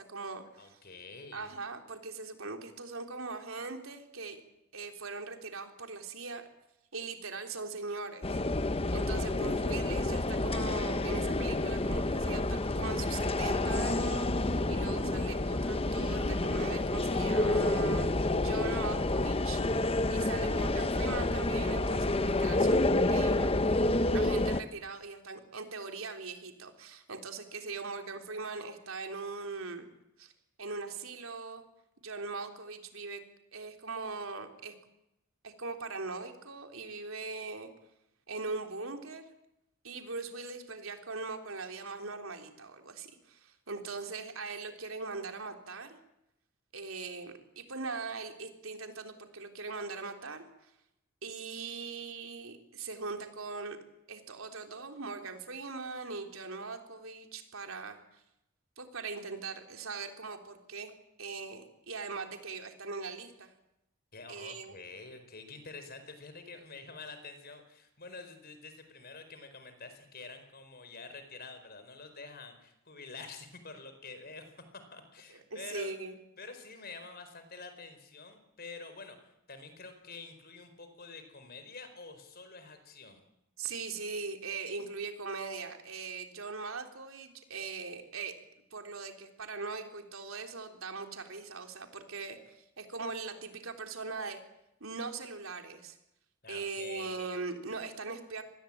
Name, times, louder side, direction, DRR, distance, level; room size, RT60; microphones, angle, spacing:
voice 1, 0.0-0.8 1.3-4.4 4.7-6.5 6.9-8.4 8.9-19.6 20.1-22.8 23.1-23.6 24.1-29.9 30.2-30.3 30.6-31.6 32.0-33.2 33.5-34.7 35.4-37.7 38.3-39.3 39.8-46.0 46.7-50.5 51.2-53.8 54.1-58.2 58.8-60.9 61.2-63.5 64.3-64.8 75.3-76.2 83.6-88.4 88.7-94.4 94.8-96.0 96.5-98.4, right 4 dB, 75° right, 5 dB, 3.6 m, -40 dB
voice 2, 0.6-1.5 64.1-75.9 76.4-83.2 96.4-97.1, left 3 dB, 45° left, 9 dB, 4.6 m, -48 dB
sound 1, 8.2-24.6, left 2 dB, 25° left, 0.9 m, -29 dB
26.0 x 20.5 x 8.8 m, 0.84 s
head